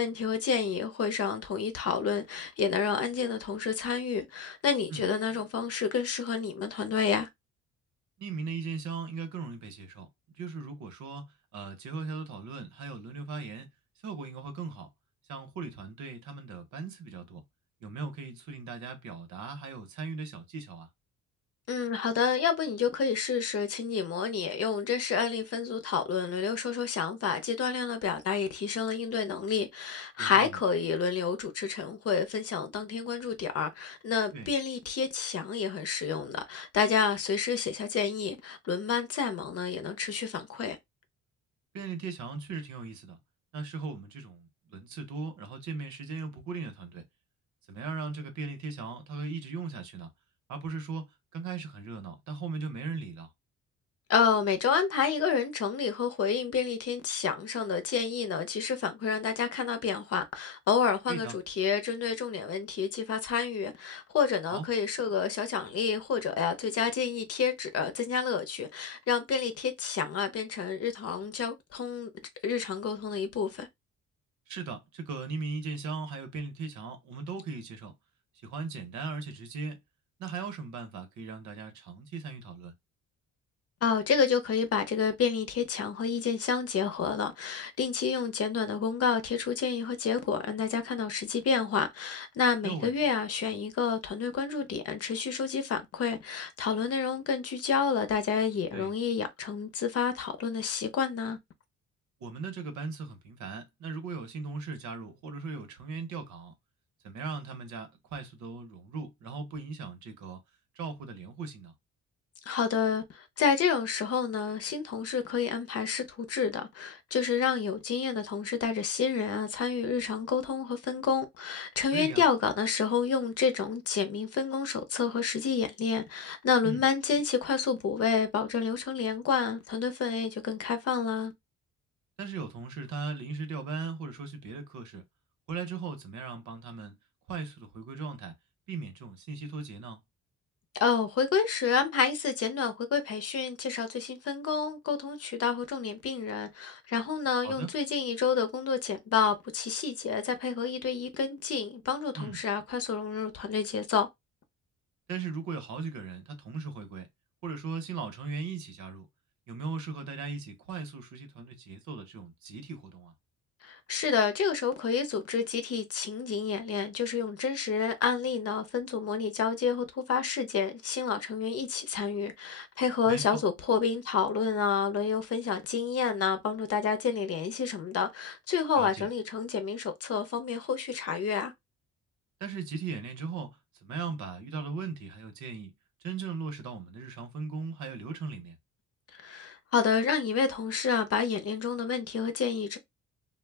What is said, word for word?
问题和建议，会上统一讨论，也能让安静的同事参与。那你觉嗯，得哪种方式更适合你们团队呀？匿名的意见箱应该更容易被接受。就是如果说呃结合小组讨论，还有轮流发言，效果应该会更好。像护理团队他们的班次比较多，有没有可以促进大家表达还有参与的小技巧啊？嗯，好的，要不你就可以试试情景模拟，用真实案例分组讨论，轮流说说想法，既锻炼了表达，也提升了应对能力。还有道理。可以轮流主持晨会，分享当天关注点儿。那对，便利贴墙也很实用的，大家随时写下建议，轮班再忙呢，也能持续反馈。便利贴墙确实挺有意思的。那适合我们这种轮次多，然后见面时间又不固定的团队，怎么样让这个便利贴墙它可以一直用下去呢？而不是说刚开始很热闹，但后面就没人理了。呃，每周安排一个人整理和回应便利贴墙上的建议呢，及时反馈让大家看到变化。偶尔换个可以的。主题，针对重点问题激发参与，或者呢，好，可以设个小奖励，或者呀最佳建议贴纸，增加乐趣，让便利贴墙啊变成日常交通、日常沟通的一部分。是的，这个匿名意见箱还有便利贴墙，我们都可以接受，喜欢简单而且直接。那还有什么办法可以让大家长期参与讨论？哦，这个就可以把这个便利贴墙和意见箱结合了，定期用简短的公告贴出建议和结果，让大家看到实际变化。那每个月没有问题。啊，选一个团队关注点，持续收集反馈，讨论内容更聚焦了，大家也容对，易养成自发讨论的习惯呢。我们的这个班次很频繁，那如果有新同事加入，或者说有成员调岗，怎么样让他们家快速的融入，然后不影响这个照护的连护性呢？好的，在这种时候呢，新同事可以安排师徒制的，就是让有经验的同事带着新人啊参与日常沟通和分工。成员可以呀、调岗的时候用这种简明分工手册和实际演练，那轮嗯，班间隙快速补位，保证流程连贯，团队氛围也就更开放啦。但是有同事他临时调班，或者说去别的科室，回来之后怎么样让帮他们快速的回归状态，避免这种信息脱节呢？哦，回归时安排一次简短回归培训，介绍最新分工、沟通渠道和重点病人。然后呢，好的，用最近一周的工作简报补齐细节，再配合一对一跟进，帮助同嗯。事啊快速融入团队节奏。但是如果有好几个人他同时回归，或者说新老成员一起加入，有没有适合大家一起快速熟悉团队节奏的这种集体活动啊？是的，这个时候可以组织集体情景演练，就是用真实案例呢分组模拟交接和突发事件，新老成员一起参与，配合小组没错，破冰讨论啊，轮流分享经验呐、帮助大家建立联系什么的。最后啊，整了解。理成简明手册，方便后续查阅啊。但是集体演练之后，怎么样把遇到的问题还有建议真正落实到我们的日常分工还有流程里面？好的，让一位同事啊把演练中的问题和建议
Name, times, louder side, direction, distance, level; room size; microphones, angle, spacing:
voice 1, 0.0-7.3 21.7-40.8 54.1-72.1 72.4-73.7 83.8-101.4 112.5-131.3 140.8-154.1 163.6-181.5 189.1-192.8, left 6 dB, 50° left, 0.7 m, -29 dB
voice 2, 8.2-13.7 14.0-14.9 15.3-17.4 17.8-20.9 30.2-30.6 34.3-34.5 41.7-43.2 43.5-47.0 47.7-50.1 50.5-53.3 61.1-61.3 64.5-64.7 74.5-77.9 78.4-79.8 80.2-82.7 92.6-92.9 98.7-98.9 102.2-106.5 107.0-110.4 110.7-111.7 121.9-122.2 126.6-126.8 132.2-135.0 135.5-137.0 137.3-138.3 138.7-140.0 147.4-147.7 152.1-152.4 155.1-157.1 157.4-159.1 159.5-163.1 173.1-173.4 178.7-179.1 182.4-185.7 186.0-188.6, right 4 dB, 70° right, 0.8 m, -38 dB
2.1 x 2.0 x 3.4 m
cardioid pair, 90°, 30 cm